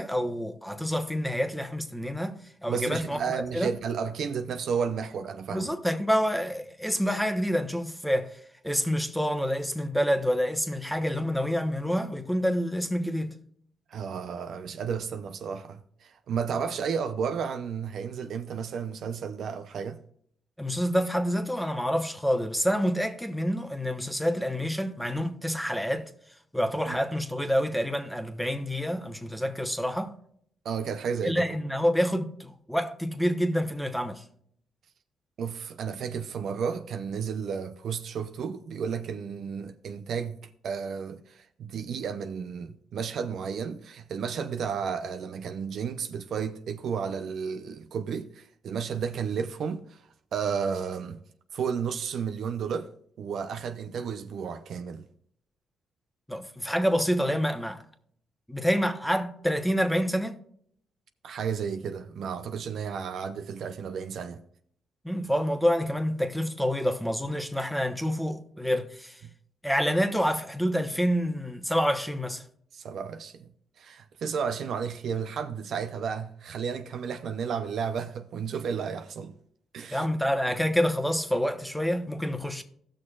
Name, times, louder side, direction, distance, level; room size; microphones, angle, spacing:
voice 1, 0.0-3.7 5.5-8.4 8.6-13.3 20.6-26.1 26.5-30.1 31.2-34.2 56.3-57.8 58.5-60.4 65.0-69.2 69.6-72.4 79.9-82.6, equal, ahead, 1.2 m, -27 dB
voice 2, 2.7-5.7 13.9-20.0 26.9-27.0 30.6-31.4 35.4-40.4 40.6-50.0 50.3-51.2 51.5-52.9 53.2-55.0 61.2-64.4 72.7-73.5 73.8-79.3 79.7-80.1, right 6 dB, 65° right, 0.7 m, -32 dB
17.5 x 6.4 x 2.5 m
cardioid pair, 90°, 0 cm